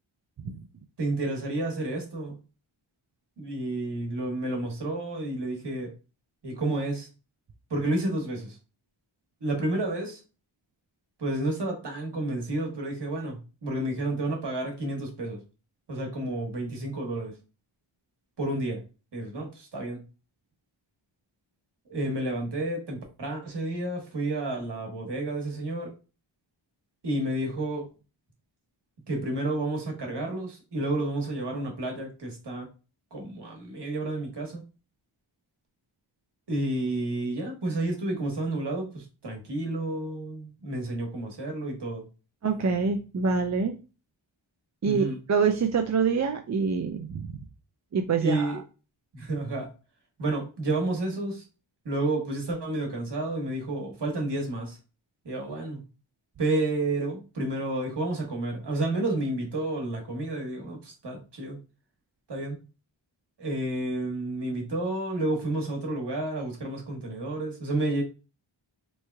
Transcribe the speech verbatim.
¿Te interesaría hacer esto? Y lo- me lo mostró y le dije, ¿y cómo es? Porque lo hice dos veces. La primera vez, pues no estaba tan convencido, pero dije, bueno, porque me dijeron, te van a pagar quinientos pesos, o sea, como veinticinco dólares por un día. Y dije, no, pues está bien. Eh, me levanté temprano ese día, fui a la bodega de ese señor y me dijo que primero vamos a cargarlos y luego los vamos a llevar a una playa que está como a media hora de mi casa. Y ya, pues ahí estuve, como estaba nublado, pues tranquilo, me enseñó cómo hacerlo y todo. Ok, vale. Y Ujú. luego hiciste otro día y, y pues ya. Y, ajá, bueno, llevamos esos, luego pues ya estaba medio cansado y me dijo, faltan diez más. Y yo, bueno, pero primero dijo, vamos a comer. O sea, al menos me invitó la comida y digo, "No, pues está chido, está bien". Eh, me invitó, luego fuimos a otro lugar a buscar más contenedores. O sea, me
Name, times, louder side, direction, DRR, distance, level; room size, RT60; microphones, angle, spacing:
voice 1, 1.0-2.4 3.4-5.9 6.4-7.1 7.7-8.6 9.4-10.2 11.2-15.4 15.9-17.3 18.4-18.8 19.1-20.0 21.9-25.9 27.0-27.8 29.1-32.7 33.1-34.6 36.5-42.0 44.8-45.2 48.2-48.6 49.1-49.7 50.2-51.4 51.8-54.8 55.2-55.8 56.4-61.6 62.3-62.6 63.4-68.0, right 2 dB, 55° right, 1 dB, 1.3 m, -30 dB
voice 2, 42.4-43.8 44.8-47.4 47.9-48.6, right 5 dB, 40° right, 4 dB, 0.4 m, -26 dB
3.6 x 3.1 x 2.2 m, 0.33 s
wide cardioid pair, 85°, 48 cm